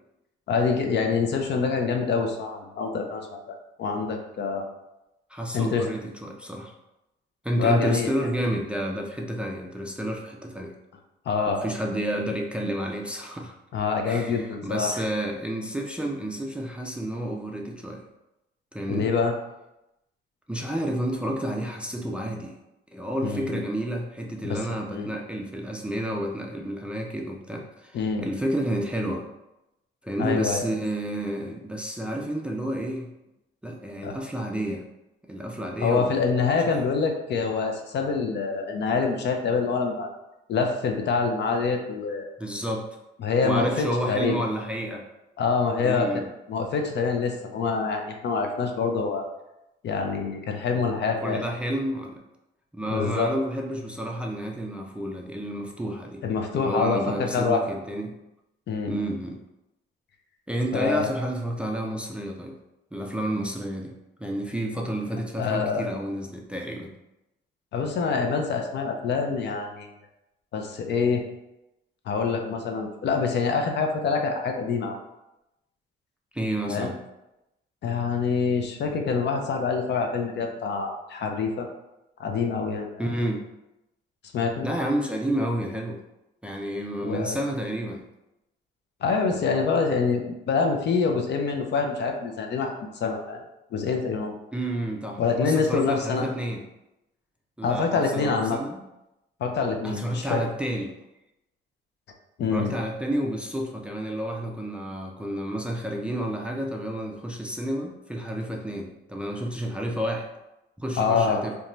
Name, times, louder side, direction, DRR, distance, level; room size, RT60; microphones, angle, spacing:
voice 1, 0.5-4.7 5.5-5.9 7.6-8.3 11.3-11.6 13.7-15.0 18.9-19.4 23.2-23.7 24.4-25.1 27.9-28.3 30.2-30.6 34.0-34.2 35.8-40.1 40.5-42.3 43.2-44.4 45.4-46.1 46.5-49.2 49.8-51.4 52.9-53.3 56.2-57.6 58.7-59.0 60.7-61.1 65.4-65.9 67.7-69.9 70.5-71.2 72.1-75.0 76.7-76.9 77.8-81.7 82.2-83.1 84.3-84.7 87.0-87.4 89.0-93.4 93.7-94.4 95.2-96.3 97.6-98.6 99.4-100.4 102.4-102.7 111.0-111.4, left 5 dB, 60° left, 3 dB, 0.5 m, -26 dB
voice 2, 5.3-6.7 7.4-10.7 11.6-13.6 14.0-18.0 18.7-19.1 20.5-22.5 22.9-29.3 30.0-33.1 33.6-34.8 35.3-36.1 36.6-36.9 42.4-42.9 43.4-45.0 45.8-46.3 51.2-52.1 52.7-56.2 56.5-58.1 58.9-59.4 60.5-62.6 62.9-63.9 64.2-66.9 76.3-77.0 83.0-83.4 84.6-86.0 86.4-88.0 94.5-96.6 97.6-98.8 99.8-100.9 102.5-110.3 110.8-111.5, right 1 dB, 5° right, 0 dB, 0.3 m, -30 dB
2.6 x 2.2 x 3.0 m, 0.92 s
cardioid pair, 90°, 20 cm